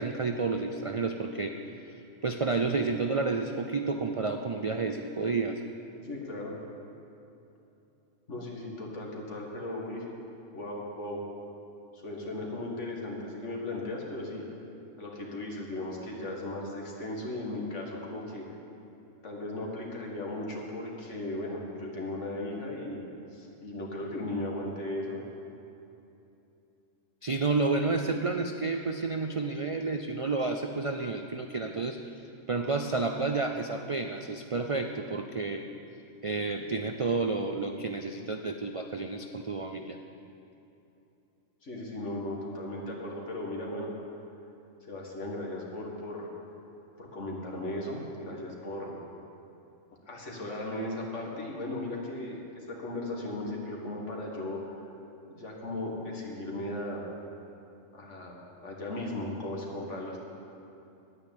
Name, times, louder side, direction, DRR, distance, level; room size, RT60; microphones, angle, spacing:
voice 1, 0.0-1.5 2.2-5.6 27.2-32.0 32.5-35.6 36.2-40.0, right 3 dB, 50° right, 5 dB, 0.4 m, -30 dB
voice 2, 6.0-6.6 8.3-10.1 10.5-11.2 11.9-14.4 15.0-18.5 19.2-23.0 23.3-25.2 41.6-43.9 44.8-46.3 47.0-49.0 50.1-54.9 55.3-57.1 57.9-60.2, left 1 dB, 70° left, -2 dB, 2.3 m, -37 dB
9.6 x 9.6 x 9.0 m, 2.9 s
omnidirectional pair, 1.3 m